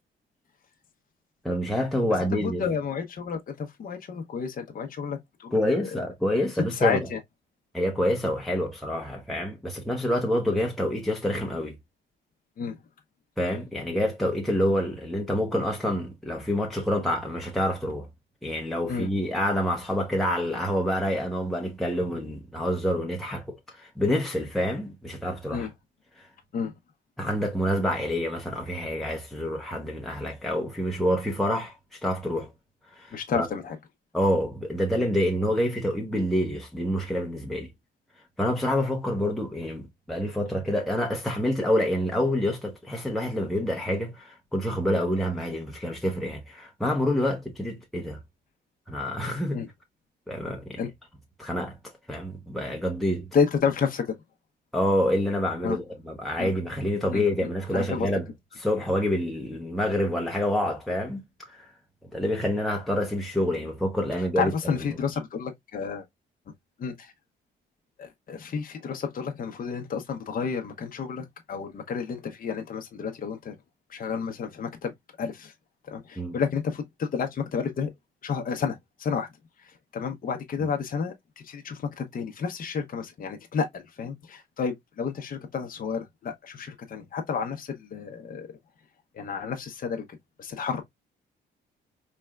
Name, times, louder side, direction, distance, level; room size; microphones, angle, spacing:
voice 1, 1.4-2.6 5.5-7.0 7.7-11.8 13.4-18.1 18.4-25.7 26.2-26.3 27.2-32.5 33.0-33.5 34.1-37.7 38.4-48.2 48.9-49.6 50.3-50.8 51.4-51.8 52.1-53.3 54.7-58.3 58.6-61.2 61.5-61.7 62.1-64.7 76.2-76.3, equal, ahead, 0.9 m, -27 dB
voice 2, 2.3-6.0 6.6-7.2 12.6-12.8 18.9-19.1 25.5-25.7 26.5-26.7 33.1-33.8 49.5-49.7 50.8-50.9 53.3-54.2 55.6-55.8 56.4-56.5 57.1-58.1 64.1-66.0 66.8-67.1 68.0-73.5 73.9-74.9 75.2-75.5 75.8-77.9 78.2-79.3 79.6-88.5 89.1-90.0 90.4-90.8, left 6 dB, 45° left, 0.8 m, -31 dB
4.2 x 3.2 x 2.3 m
cardioid pair, 90°, 20 cm